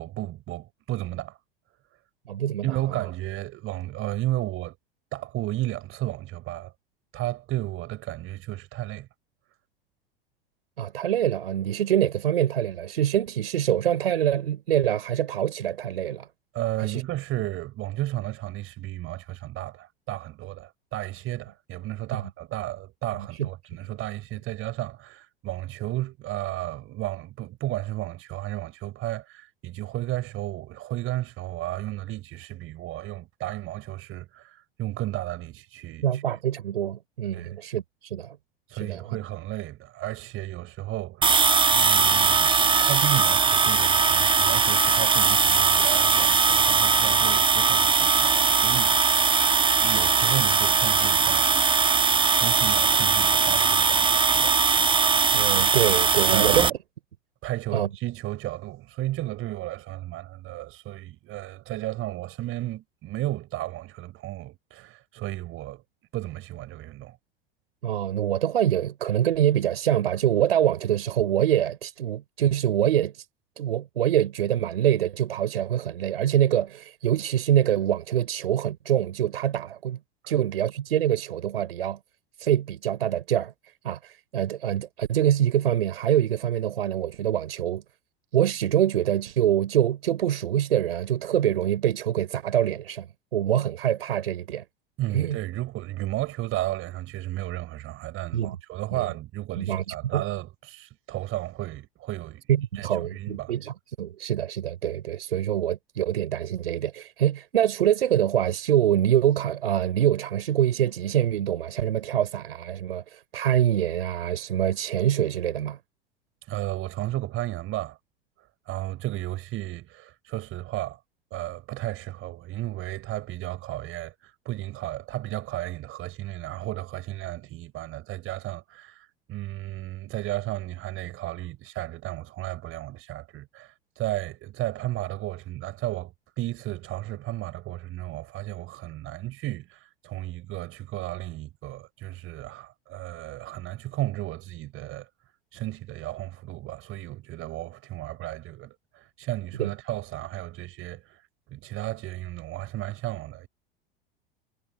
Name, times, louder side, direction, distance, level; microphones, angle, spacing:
voice 1, 0.0-1.4 2.6-4.8 5.1-6.7 7.1-9.1 16.5-36.2 37.3-37.6 38.7-41.4 41.7-49.4 49.8-51.5 52.4-54.1 54.3-54.6 56.3-56.7 57.4-65.8 66.1-67.2 80.2-80.3 95.0-102.4 102.7-103.5 116.4-118.0 118.7-121.0 121.3-145.1 145.5-153.5, right 16 dB, 45° right, 4.4 m, -33 dB
voice 2, 2.3-3.0 10.8-16.3 16.8-17.0 22.1-22.2 23.2-23.5 36.0-38.4 38.7-39.2 55.3-56.8 57.7-57.9 67.8-73.2 73.6-80.0 80.3-82.0 82.4-83.5 83.8-87.8 88.3-94.6 95.1-95.4 98.3-98.6 98.9-99.1 99.6-100.2 102.5-115.8 149.6-149.7, right 11 dB, 75° right, 4.3 m, -25 dB
sound 1, 41.2-56.7, right 5 dB, 15° right, 1.2 m, -20 dB
figure-of-eight pair, 80°, 30 cm